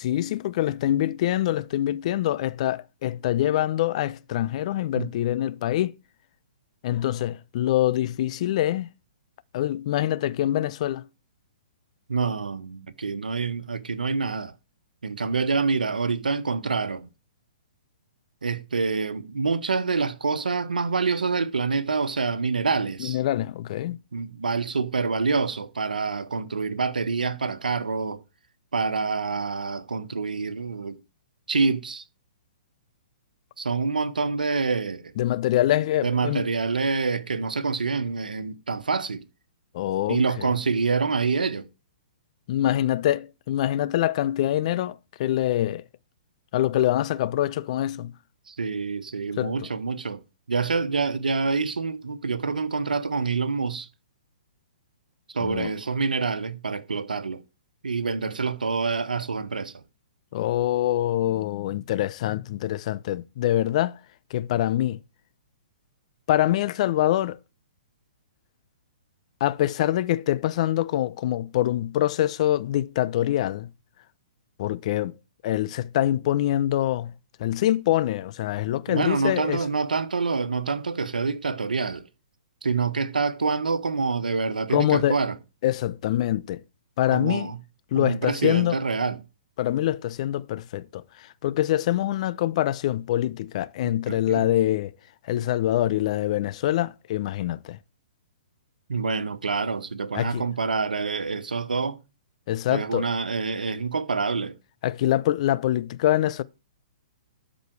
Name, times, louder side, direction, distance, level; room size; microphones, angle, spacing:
voice 1, 0.0-5.9 6.8-8.9 9.5-11.1 23.0-24.0 35.2-36.5 39.7-40.5 42.5-45.8 46.5-48.1 49.4-49.7 55.4-55.7 60.3-64.0 64.3-65.0 66.3-67.4 69.4-73.7 74.6-75.1 75.4-77.1 77.4-79.6 84.7-85.2 85.6-86.6 87.0-87.5 87.9-88.8 89.6-94.9 95.2-97.8 100.1-100.4 102.5-103.1 104.8-106.4, left 13 dB, 50° left, 0.8 m, -25 dB
voice 2, 12.1-14.5 15.0-17.1 18.4-23.2 24.1-28.2 28.7-31.0 31.5-32.0 33.6-35.1 36.0-39.2 40.1-41.7 48.5-50.2 50.5-53.9 55.3-57.4 57.8-59.8 78.9-82.1 82.6-85.4 87.1-87.6 87.9-89.2 93.8-94.5 98.9-102.0 102.7-104.5, right 4 dB, 85° right, 1.3 m, -26 dB
13.0 x 5.2 x 4.7 m
hypercardioid pair, 130°, 5 cm